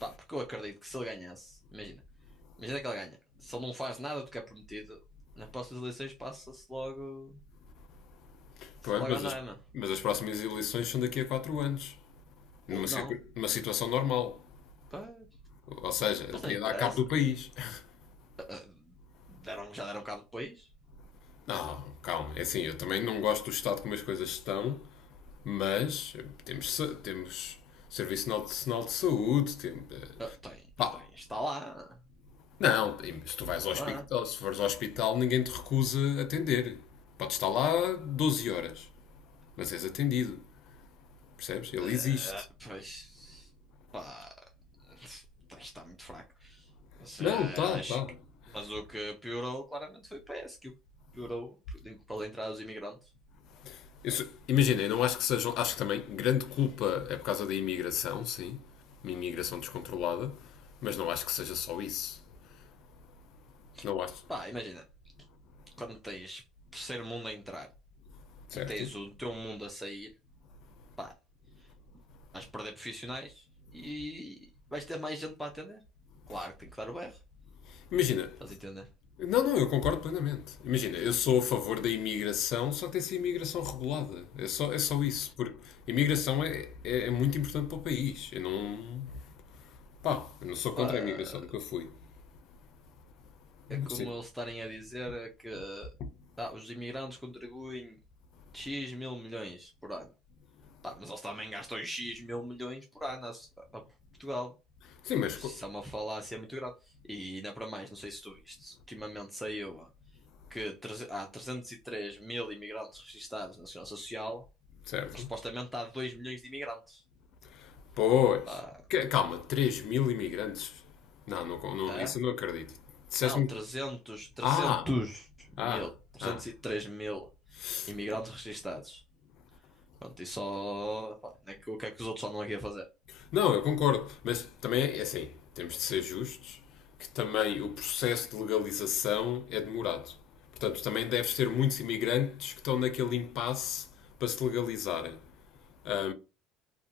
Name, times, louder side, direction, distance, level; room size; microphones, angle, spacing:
voice 1, 0.0-2.0 2.6-5.0 5.4-7.4 8.8-9.5 12.7-13.2 14.9-15.3 16.3-17.0 18.5-18.9 19.3-20.7 30.2-30.9 31.3-31.9 33.6-34.0 41.8-43.5 43.9-44.3 44.9-45.2 45.5-46.7 47.0-48.0 48.5-50.7 51.1-53.1 63.7-63.9 64.3-64.8 65.8-66.4 66.7-67.7 68.7-70.1 71.0-71.1 71.6-71.7 72.3-73.4 73.7-74.4 74.7-75.8 76.3-77.2 78.6-78.9 81.1-81.2 90.8-91.3 93.7-95.9 96.4-98.0 98.5-100.1 100.8-103.8 104.2-104.5 105.3-109.9 110.5-114.4 115.1-117.0 118.5-118.7 121.9-122.1 123.2-125.9 126.1-129.0 130.0-132.8, equal, ahead, 0.4 m, -40 dB
voice 2, 8.6-9.3 9.7-12.0 12.7-14.4 15.7-17.9 21.5-25.0 25.4-30.2 30.8-31.1 32.6-36.8 37.2-38.9 39.6-40.7 41.4-42.3 47.2-48.1 53.5-58.7 59.0-62.7 63.8-64.2 68.5-68.9 77.6-78.4 79.2-89.8 90.0-92.0 93.6-94.1 96.0-96.1 105.0-105.6 114.9-115.3 117.4-118.6 118.9-120.9 121.3-122.8 123.1-123.5 124.4-124.9 125.6-125.9 126.2-126.4 127.6-127.9 133.3-136.6 137.0-140.2 140.6-145.3 145.8-146.1, left 9 dB, 60° left, 0.4 m, -31 dB
2.4 x 2.4 x 2.6 m
supercardioid pair, 95°, 0 cm